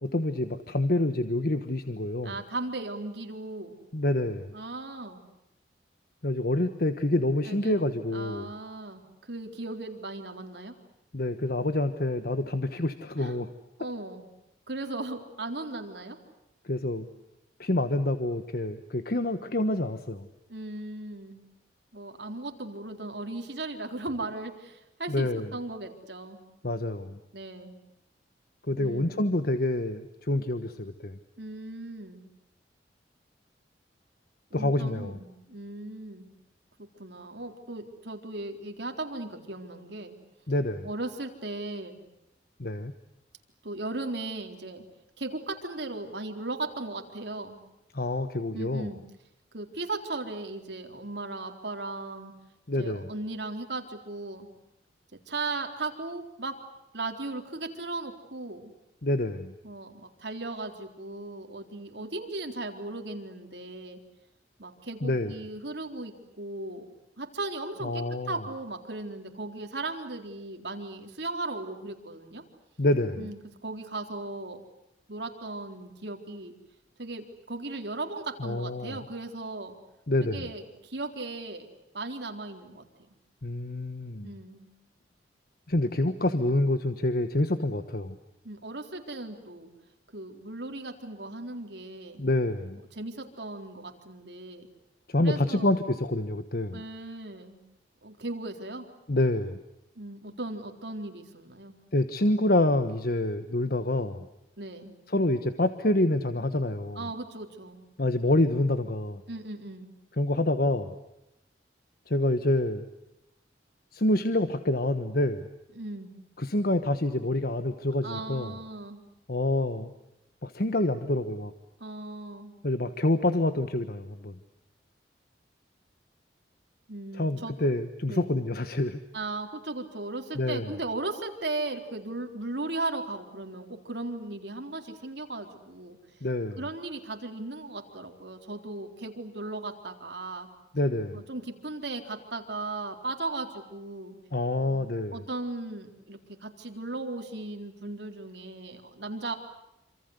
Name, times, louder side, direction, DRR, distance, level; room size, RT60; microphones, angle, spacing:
voice 1, 0.0-2.3 3.9-4.5 6.2-8.5 11.1-13.5 16.6-17.1 17.6-20.3 25.1-25.5 26.6-27.2 28.7-31.2 34.5-35.2 40.5-40.9 42.6-42.9 47.9-48.9 52.7-53.1 59.0-59.5 65.0-65.3 67.8-68.4 72.8-73.3 78.4-79.0 80.1-80.5 83.4-84.3 85.7-88.2 92.2-92.8 95.1-96.8 99.1-99.6 101.9-104.3 105.1-107.0 108.0-109.2 110.2-110.9 112.1-112.9 113.9-115.5 116.4-118.5 119.3-119.9 120.4-121.5 122.6-124.3 127.1-129.0 130.3-130.7 136.2-136.6 140.7-141.2 144.3-145.2, left 1 dB, 55° left, 9 dB, 1.3 m, -27 dB
voice 2, 2.2-3.8 4.5-5.2 7.4-10.7 13.2-13.4 13.8-14.2 14.7-16.2 20.5-21.4 21.9-26.7 27.3-27.8 28.8-29.3 31.4-32.2 34.5-36.3 36.8-40.1 40.8-42.0 43.6-44.8 45.2-47.6 48.5-49.0 49.5-52.3 52.8-54.5 55.3-56.5 56.9-58.7 59.6-64.0 64.6-66.9 67.2-72.4 73.2-74.6 75.1-76.5 77.0-79.8 80.2-81.7 81.9-82.9 84.2-84.7 88.4-89.7 90.1-92.2 92.9-94.7 95.2-95.8 96.7-97.6 98.0-98.9 100.0-101.7 104.6-105.0 107.0-107.8 109.3-109.9 115.7-116.2 118.0-119.0 121.8-122.5 126.9-127.5 128.1-128.3 129.1-136.2 136.6-140.5 141.1-144.2 144.6-149.3, right 2 dB, 70° right, 4 dB, 4.0 m, -37 dB
28.0 x 26.5 x 8.1 m, 0.89 s
head